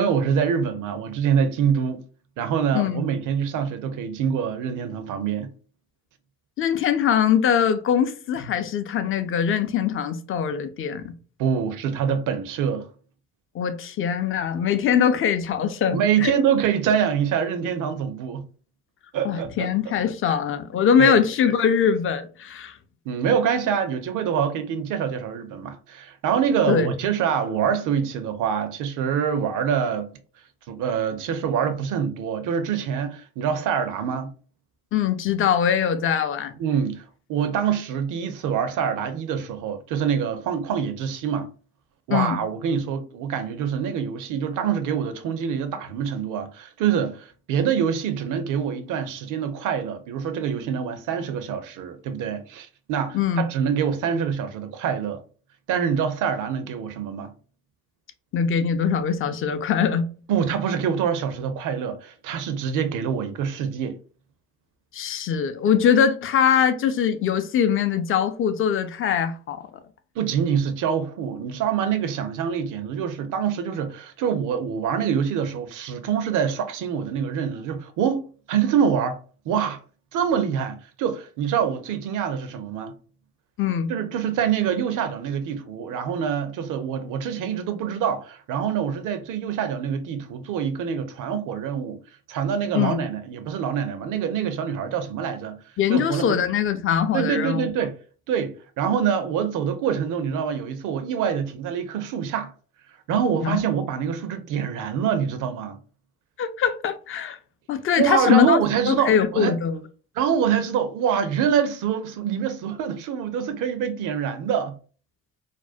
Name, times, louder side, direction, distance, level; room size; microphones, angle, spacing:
voice 1, 0.0-2.0 2.4-5.5 11.4-12.9 15.9-18.5 19.1-19.9 20.3-20.4 21.0-21.2 23.1-30.1 30.7-34.3 36.6-37.0 37.3-41.5 42.1-55.2 55.7-57.3 60.3-64.0 70.2-79.2 79.5-79.8 80.1-82.9 83.9-92.0 92.3-95.6 95.9-96.4 97.1-97.9 98.3-102.5 103.1-105.8 108.0-109.5 110.2-114.8, right 7 dB, 65° right, 0.5 m, -25 dB
voice 2, 2.7-3.0 6.6-11.1 13.5-16.3 19.2-22.7 26.7-26.9 34.9-36.5 42.1-42.4 53.1-53.4 58.3-60.1 64.9-69.6 83.6-83.9 92.7-93.0 95.8-97.7 103.4-103.6 106.4-107.4 107.7-108.6 108.9-109.8, left 8 dB, 40° left, 0.4 m, -22 dB
2.5 x 2.1 x 2.4 m
hypercardioid pair, 45°, 34 cm